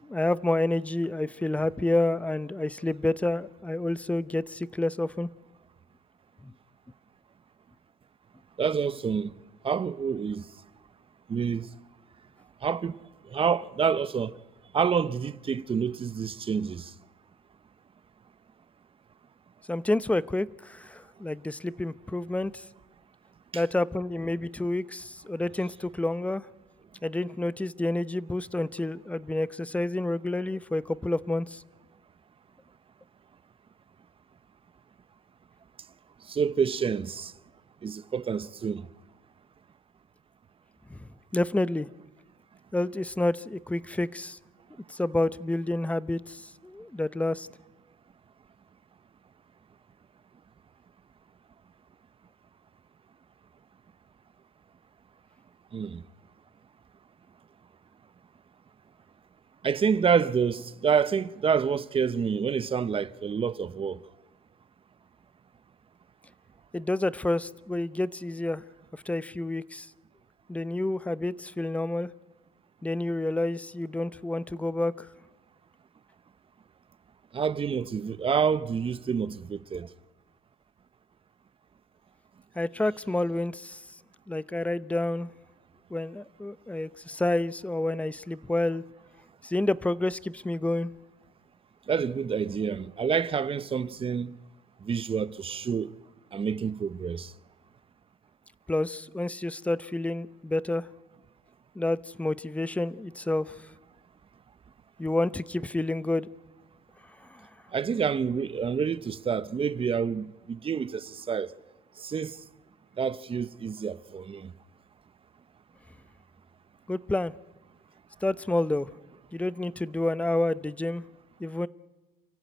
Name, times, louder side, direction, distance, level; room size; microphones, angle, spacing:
voice 1, 0.0-5.3 6.4-6.5 19.7-22.6 23.5-26.4 27.0-31.6 40.9-41.0 41.3-41.9 42.7-44.4 44.9-47.5 66.7-68.6 69.1-69.9 70.5-72.1 72.8-75.1 82.6-83.8 84.3-85.3 85.9-88.8 89.4-90.9 98.7-100.9 101.8-103.5 105.0-106.3 107.3-107.4 116.9-117.3 118.2-118.9 119.3-121.0 121.4-121.7, left 2 dB, 10° left, 0.7 m, -29 dB
voice 2, 8.6-9.3 9.6-10.4 11.3-11.7 12.6-13.0 13.3-14.4 14.7-16.9 23.5-23.6 36.3-37.3 37.8-38.9 55.7-56.0 59.6-64.0 77.3-79.9 91.9-94.4 94.8-95.9 96.3-97.3 107.7-111.5 112.0-112.4 113.0-114.5, right 6 dB, 35° right, 0.9 m, -28 dB
29.0 x 15.0 x 9.3 m
cardioid pair, 110°, 17 cm